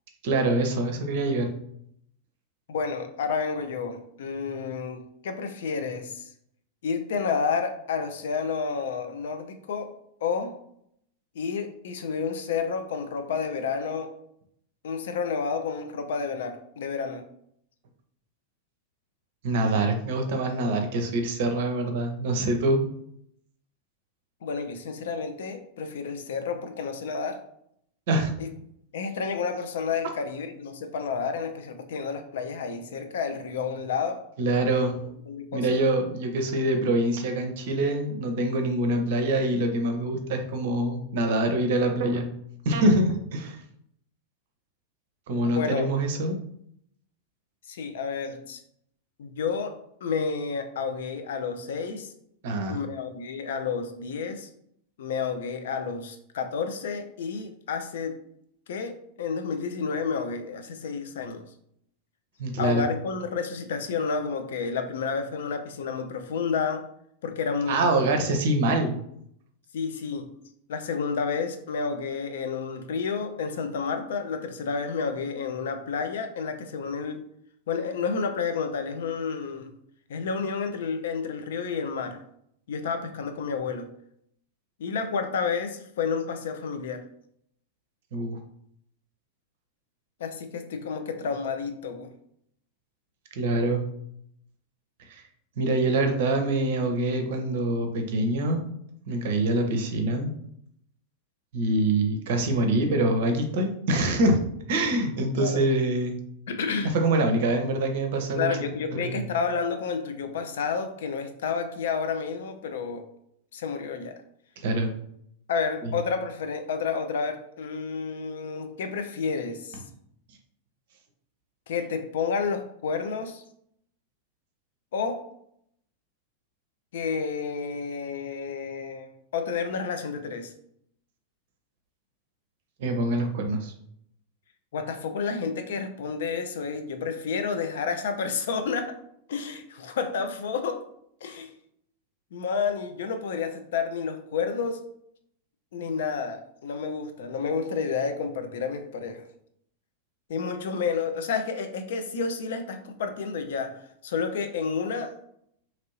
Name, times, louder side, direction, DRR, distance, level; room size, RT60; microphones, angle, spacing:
voice 1, 0.2-1.5 19.4-22.8 28.1-28.3 34.4-35.0 35.5-42.3 42.7-43.6 45.3-46.4 52.4-52.8 62.4-62.9 67.7-68.9 88.1-88.4 93.4-93.9 95.1-95.2 95.6-98.6 99.1-100.3 101.5-104.4 104.7-106.2 106.9-108.7 109.0-109.3 114.6-114.9 115.8-115.9 132.8-133.7, right 2 dB, 55° right, 5 dB, 0.5 m, -25 dB
voice 2, 2.7-6.3 6.8-9.9 10.2-10.5 11.3-14.1 14.8-17.3 24.4-27.4 28.4-28.5 28.9-34.2 35.3-35.8 45.4-45.9 47.7-48.6 49.2-52.1 52.7-54.5 55.0-58.2 58.7-61.4 62.6-66.8 67.2-68.1 69.7-70.3 70.7-77.2 77.7-79.7 80.1-82.2 82.7-83.9 84.8-87.0 90.2-92.1 105.4-105.6 106.5-106.9 108.4-113.1 113.5-114.1 115.5-119.8 121.7-123.4 124.9-125.3 126.9-130.5 134.7-139.0 139.3-140.8 141.2-141.5 142.3-144.9 145.7-149.2 150.3-155.1, left 5 dB, 60° left, 7 dB, 0.4 m, -30 dB
2.9 x 2.6 x 2.9 m, 0.70 s
figure-of-eight pair, 90°, 0 cm